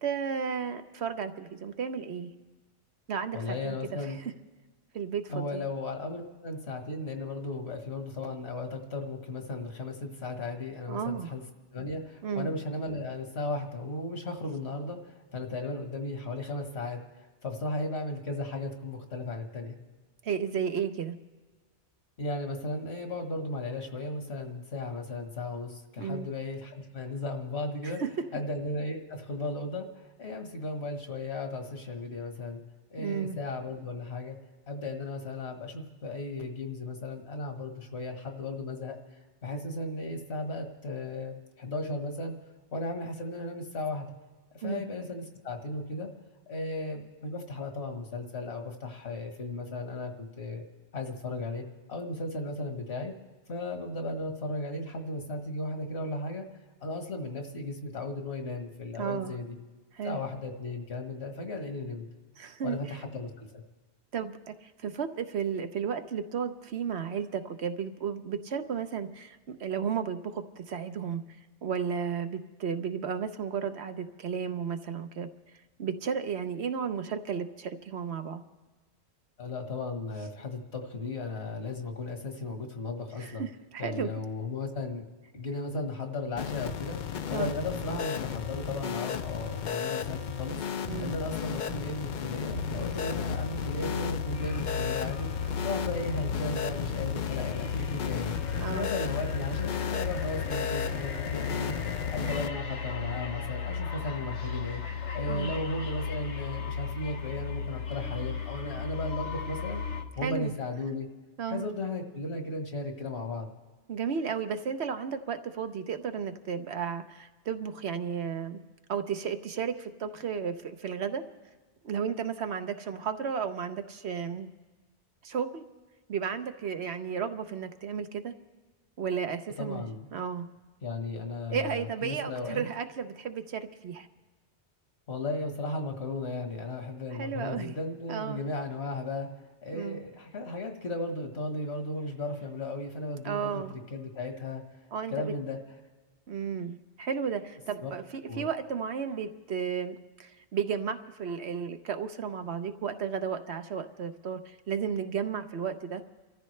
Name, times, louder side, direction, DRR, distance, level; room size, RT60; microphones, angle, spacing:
voice 1, 0.0-2.3 3.1-4.3 4.9-5.6 10.9-11.3 12.2-12.5 20.2-21.2 26.0-26.3 28.0-28.1 33.0-33.4 44.6-44.8 59.0-59.3 59.9-60.2 62.4-63.0 64.1-71.2 71.6-75.3 75.8-78.4 83.2-84.1 87.3-87.5 90.8-91.1 95.7-95.8 98.6-98.9 105.3-105.5 110.2-110.5 111.4-111.7 113.9-118.6 118.9-121.2 121.8-124.5 125.2-125.6 126.1-128.3 129.0-129.8 130.1-130.5 131.5-134.1 137.2-137.7 138.1-138.4 139.7-140.0 143.2-143.8 144.9-145.3 146.3-148.0 148.4-156.0, right 7 dB, 70° right, 8 dB, 1.1 m, -33 dB
voice 2, 3.3-4.2 5.3-11.4 11.7-19.8 22.2-28.0 28.3-32.6 32.9-34.3 34.7-39.0 39.4-42.3 42.7-44.1 44.5-46.1 46.5-50.6 50.9-51.6 51.9-53.1 53.5-56.5 56.8-59.5 60.0-62.0 62.6-63.6 79.4-83.5 83.8-85.0 85.3-101.8 102.1-109.8 110.2-111.1 111.5-113.5 129.6-130.1 130.8-132.6 135.1-139.3 139.6-144.6 145.1-145.6 147.8-147.9 148.3-148.5, left 2 dB, 70° left, 4 dB, 1.8 m, -35 dB
sound 1, 86.4-102.5, left 7 dB, 55° left, 0.6 m, -35 dB
sound 2, 92.5-110.0, left 6 dB, 85° left, 1.4 m, -35 dB
29.0 x 14.0 x 3.3 m, 1.3 s
omnidirectional pair, 1.2 m